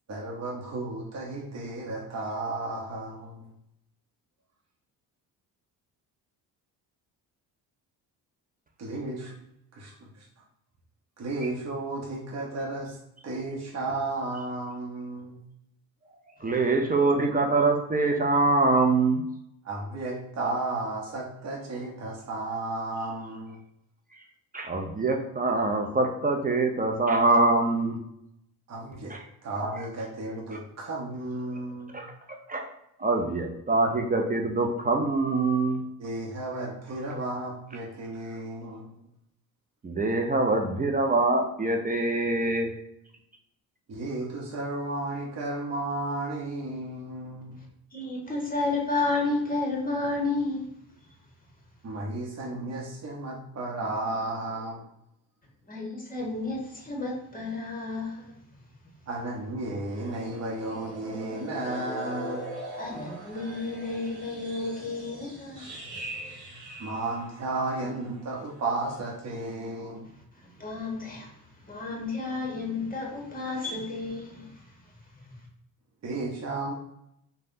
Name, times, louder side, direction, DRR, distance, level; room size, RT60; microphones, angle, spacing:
voice 1, 0.1-3.5 8.8-9.3 9.7-10.3 11.2-13.0 13.2-15.4 19.6-23.6 28.7-29.2 29.4-32.0 36.0-38.9 43.9-47.6 51.8-54.9 59.1-62.5 66.8-70.1 76.0-76.7, right 2 dB, 35° right, -2 dB, 0.8 m, -33 dB
voice 2, 16.4-19.2 24.5-28.0 29.1-29.2 31.9-32.1 32.5-32.6 33.0-35.8 39.8-42.7, right 3 dB, 20° right, 2 dB, 0.4 m, -24 dB
voice 3, 47.9-50.7 55.6-58.3 62.8-65.7 70.6-74.7 75.3-75.4, left 3 dB, 20° left, -1 dB, 1.2 m, -31 dB
sound 1, 59.9-68.5 68.7-69.0 69.4-69.5, right 1 dB, 65° right, 1.1 m, -41 dB
3.3 x 2.2 x 2.6 m, 0.78 s
hypercardioid pair, 55°, 46 cm